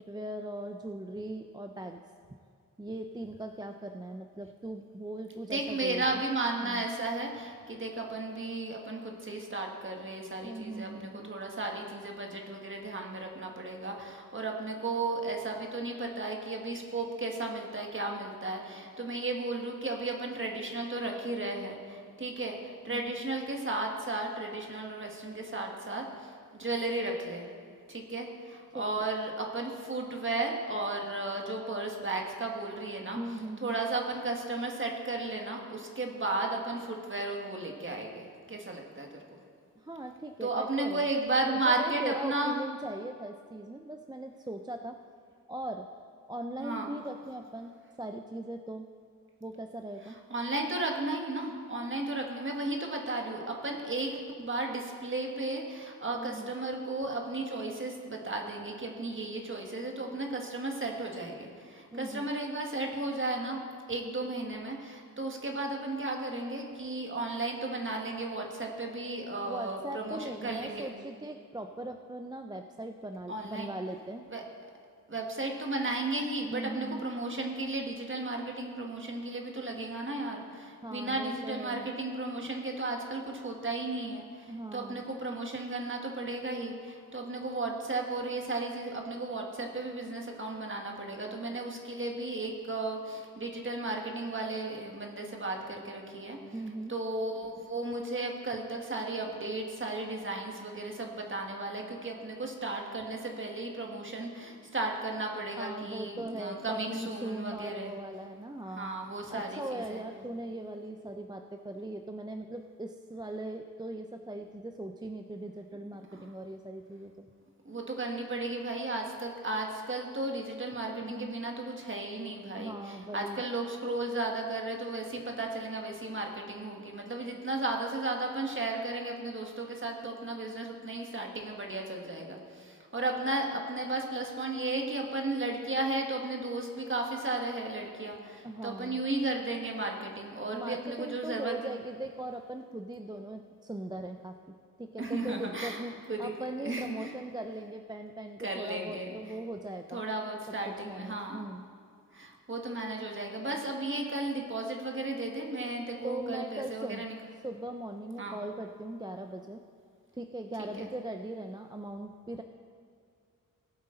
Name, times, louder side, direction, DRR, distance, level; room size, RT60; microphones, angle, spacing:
voice 1, 0.0-2.0 2.8-6.2 6.6-6.8 10.4-11.3 22.9-23.1 28.7-29.1 33.2-33.8 39.8-41.1 41.4-45.0 45.5-45.9 46.3-48.9 49.4-50.2 56.1-56.5 61.9-62.3 69.5-74.3 76.5-77.0 80.8-81.9 84.5-85.0 96.5-96.9 105.6-108.9 109.3-117.3 121.0-121.3 122.5-123.4 138.4-139.0 140.5-144.4 144.8-150.0 150.7-151.7 156.0-157.0 157.4-159.6 160.1-162.4, right 1 dB, 15° right, 5 dB, 0.4 m, -40 dB
voice 2, 5.5-27.5 27.9-33.2 33.6-39.4 40.4-42.6 46.6-46.9 50.1-63.6 63.9-70.9 73.3-73.7 74.3-74.4 75.1-96.4 96.9-107.9 108.8-110.0 116.1-116.3 117.6-141.7 145.0-145.8 146.1-146.3 146.6-147.2 148.4-149.4 149.9-151.5 152.1-157.2 158.2-158.4 160.6-160.9, right 2 dB, 35° right, 1 dB, 1.6 m, -34 dB
18.5 x 8.1 x 3.9 m, 2.2 s
wide cardioid pair, 110°, 34 cm